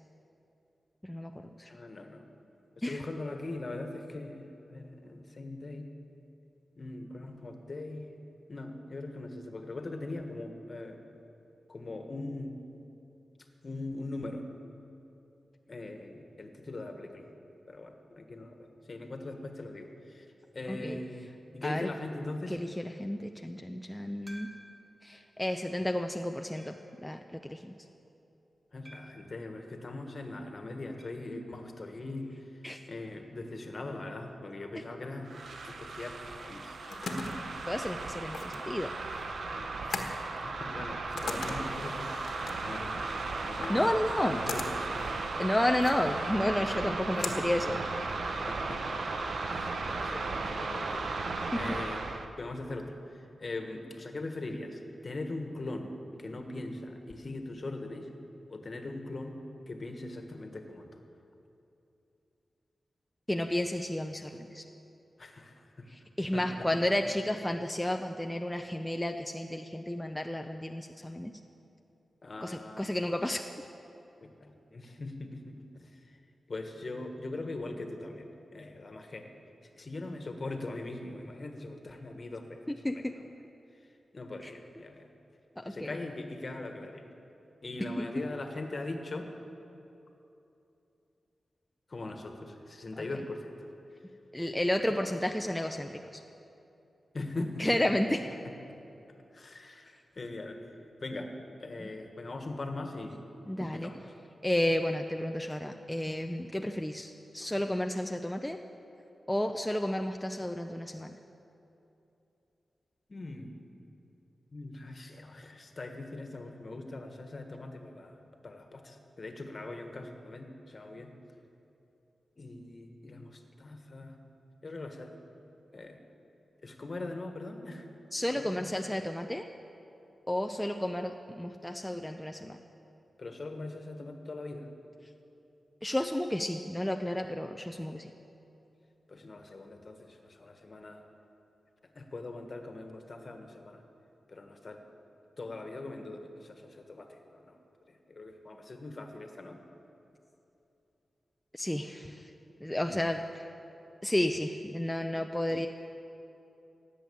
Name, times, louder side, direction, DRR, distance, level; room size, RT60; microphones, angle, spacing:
voice 1, 1.7-2.3 2.9-5.9 6.8-8.2 8.5-11.0 11.7-12.6 13.6-14.4 15.7-17.3 17.7-20.2 20.5-22.6 28.7-35.3 35.6-37.2 38.2-38.3 39.5-39.7 40.0-40.1 40.4-42.3 42.6-43.9 44.2-45.1 47.3-47.4 47.7-47.8 48.2-49.0 49.5-58.1 58.5-59.4 59.7-61.0 65.2-66.7 72.2-72.8 74.2-76.2 76.5-79.3 79.6-82.6 82.9-83.0 84.1-85.1 85.6-87.0 87.6-89.3 91.9-93.7 94.4-94.6 94.9-95.0 97.1-97.8 98.7-98.8 99.3-100.7 101.0-101.3 101.6-103.2 103.7-104.0 113.1-113.5 114.5-121.1 122.4-124.2 124.6-125.2 125.7-126.0 126.6-127.9 128.3-128.7 133.2-134.7 137.7-137.8 139.1-141.0 141.9-143.8 144.3-144.8 145.4-147.6 147.9-149.6 152.6-152.9, left 2 dB, 45° left, 5 dB, 1.5 m, -41 dB
voice 2, 20.7-21.0 21.6-21.9 22.5-24.5 25.0-27.8 32.6-32.8 37.7-38.9 43.7-44.4 45.4-47.8 51.5-51.6 63.3-64.6 65.9-71.3 72.4-73.5 82.7-83.2 84.4-84.5 85.6-86.0 88.0-88.1 93.0-93.1 94.3-96.2 97.6-98.2 101.8-101.9 103.5-103.9 104.4-108.6 109.3-111.1 128.1-129.5 130.3-132.6 135.8-138.1 151.5-152.3 152.6-153.4 154.0-155.7, left 1 dB, 10° left, 4 dB, 0.6 m, -32 dB
Two Bottles taping each other, 24.3-25.0 25.6-25.7 26.6-27.0 28.9-29.3 31.0-31.3 31.5-31.6 31.9-32.0 34.0-34.1, equal, 15° right, 2.0 m, -52 dB
sound 1, 35.2-52.3, right 3 dB, 70° right, 1.0 m, -36 dB
sound 2, 36.5-48.4, left 3 dB, 75° left, 1.3 m, -41 dB
17.5 x 7.6 x 8.7 m, 2.9 s
cardioid pair, 75°, 0 cm